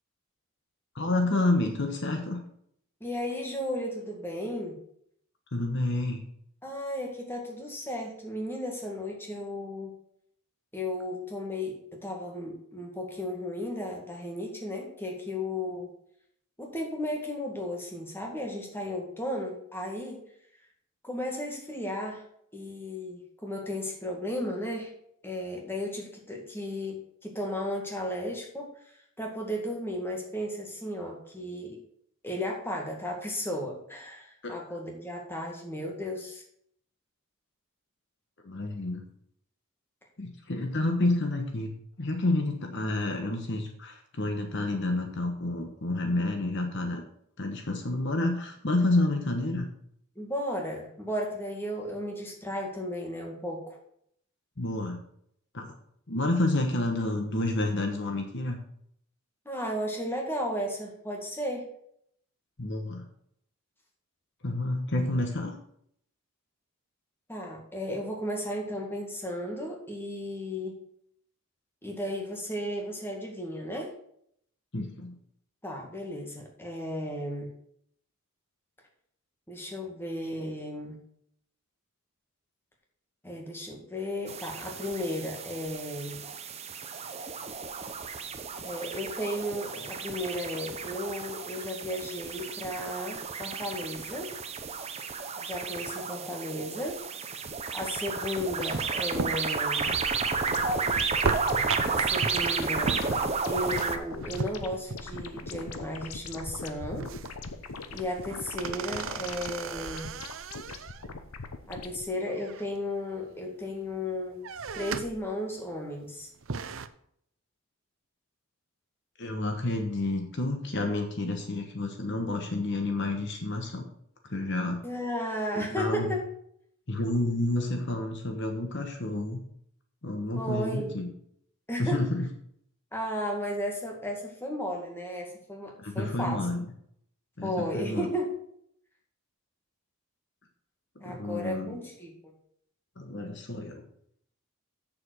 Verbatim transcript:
Olá, Cami, tudo certo? E aí, Júlio, tudo bem? Tudo bem. Ai, aqui tá tudo certo. Menina, essa noite eu eu tomei, eu tava um um pouquinho ruim da, da rinite, né? Porque aqui o, o tempo meio que mudou, assim, sabe? A gente tá em outono, aí começa a esfriar e como eu tenho esse problema, né? É, daí eu tive que, to- que, que tomar um antialérgico para poder dormir, mas pensa assim, ó, que ele apaga, tá, a pessoa. Acordei de à tarde, meu Deus. Imagina. Eu tava pensando aqui, já que a gente tá, eh, eu não sei se tu ainda tá lidando então com, com o remédio, já tá, né, tá descansando, bora, bora fazer uma brincadeira? Bora, bora, que daí eu, eu me distraio também, né, um pouco. Boa. Tá. Bora fazer aquela do duas verdades e uma mentira? Ah, eu achei legal essa, pode ser? Boa. Tá bom. Quer começar? Tá, é, eu vou começar então pensando e, e daí você, você adivinha, né? Isso. Tá, beleza. É, deixa eu ver. É, deixa eu ver. Tá, a primeira é, é, eu tenho. A primeira é eu, eu já viajei para Fortaleza, já conheci Fortaleza. A segunda é. A segunda, eu, eu não gosto de, de animais de estimação. E a terceira é. A terceira, eu tenho, eu tenho três irmãos homens. Eu acredito que a mentira seja que você não gosta de animais de estimação. Porque eu já, eu já, Ah, já ouvi você falando sobre algum cachorro, alguma coisa do foi. tipo. Ah, mas essa, essa foi mole, né? Essa foi, ma- Essa foi foi fácil. mole. Essa foi Foi. mole. Agora é Hum, contigo. agora sou eu.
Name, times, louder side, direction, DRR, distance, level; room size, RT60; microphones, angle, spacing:
voice 1, 0.9-2.4 5.5-6.2 34.4-34.6 38.4-39.0 40.2-41.7 42.0-47.0 47.4-49.7 54.6-55.0 55.5-55.8 56.1-58.6 62.6-63.1 64.4-65.5 74.7-75.2 98.2-98.3 119.2-123.9 124.3-124.8 125.5-126.1 126.9-129.4 130.0-131.1 131.8-132.3 135.8-136.7 137.4-138.1 141.0-141.8 143.0-143.8, left 2 dB, 55° left, 4 dB, 1.2 m, -29 dB
voice 2, 3.0-4.8 6.6-9.9 10.7-15.9 16.6-20.2 21.0-22.2 22.5-24.9 25.2-31.8 32.2-36.4 50.2-53.8 59.5-61.7 67.3-70.8 71.8-73.9 75.6-77.5 79.5-81.0 83.2-86.2 88.6-94.3 95.4-97.0 97.7-99.9 101.9-103.0 103.4-107.1 107.9-110.1 111.7-114.4 114.7-116.3 124.8-126.3 130.4-130.9 131.7-132.0 132.9-136.4 137.4-138.3 141.0-142.3, left 1 dB, 10° left, 0 dB, 2.1 m, -34 dB
sound 1, 84.3-104.0, right 5 dB, 30° right, 0.8 m, -32 dB
sound 2, 98.6-105.3 105.5-105.6 106.0-106.3 106.6-107.6 108.0-111.2 112.3-113.2 113.6-114.0 114.3-115.3 115.7-115.8 116.2-116.9, right 5 dB, 60° right, 0.6 m, -36 dB
sound 3, 99.7-112.1, left 3 dB, 85° left, 0.9 m, -41 dB
7.8 x 7.1 x 6.4 m, 0.68 s
head